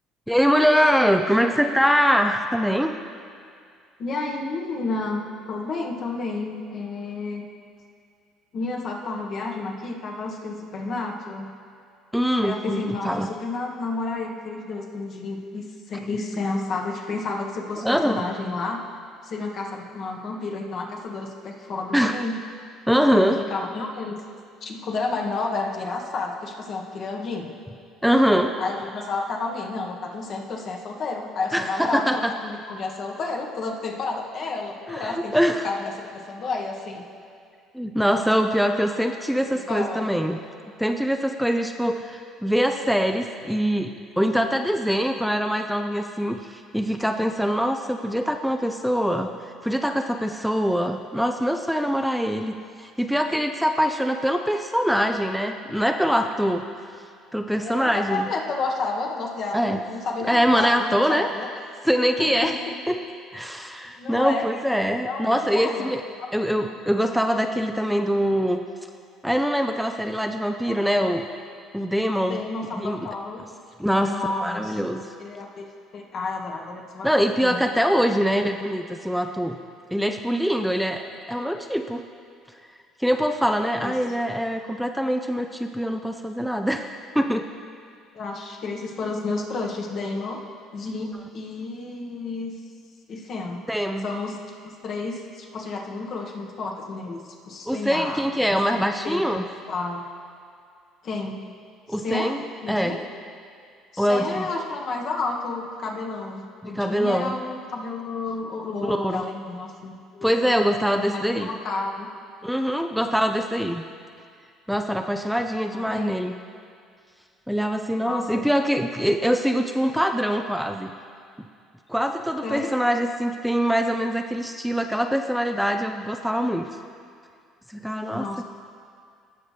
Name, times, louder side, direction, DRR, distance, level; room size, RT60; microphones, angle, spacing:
voice 1, 0.3-3.0 12.1-13.3 17.8-18.2 21.9-22.2 22.9-23.4 28.0-28.6 31.5-32.3 34.9-35.7 37.7-40.4 40.8-56.7 57.3-58.3 59.5-59.8 60.3-61.3 61.8-62.6 62.9-63.0 63.3-66.0 66.3-68.6 69.2-71.2 71.7-72.4 72.8-73.0 73.8-75.0 77.0-79.6 79.9-81.0 81.3-82.0 83.0-87.5 93.7-94.1 97.7-99.5 101.9-102.4 102.7-103.0 104.0-104.5 106.6-107.4 108.8-109.2 110.2-111.5 112.4-113.8 114.7-116.3 117.5-120.9 121.9-126.7 127.7-128.4, equal, ahead, 5 dB, 0.5 m, -23 dB
voice 2, 4.0-5.2 5.5-7.4 8.5-11.5 12.4-18.8 19.2-22.4 23.4-24.2 24.6-27.5 28.6-35.4 35.6-37.0 39.5-40.0 57.6-61.5 62.2-62.8 64.0-64.4 65.1-65.9 66.2-66.3 70.7-71.1 72.2-73.4 74.0-74.8 75.2-75.6 75.9-77.6 83.8-83.9 88.1-90.4 90.7-92.5 93.1-93.6 94.0-100.0 101.0-101.4 102.0-102.3 102.6-103.0 103.9-110.3 110.9-112.1 115.7-116.2 118.0-118.4 122.4-122.7 128.1-128.4, left 3 dB, 55° left, 0 dB, 1.4 m, -31 dB
16.5 x 6.4 x 3.3 m, 2.3 s
hypercardioid pair, 70°, 0 cm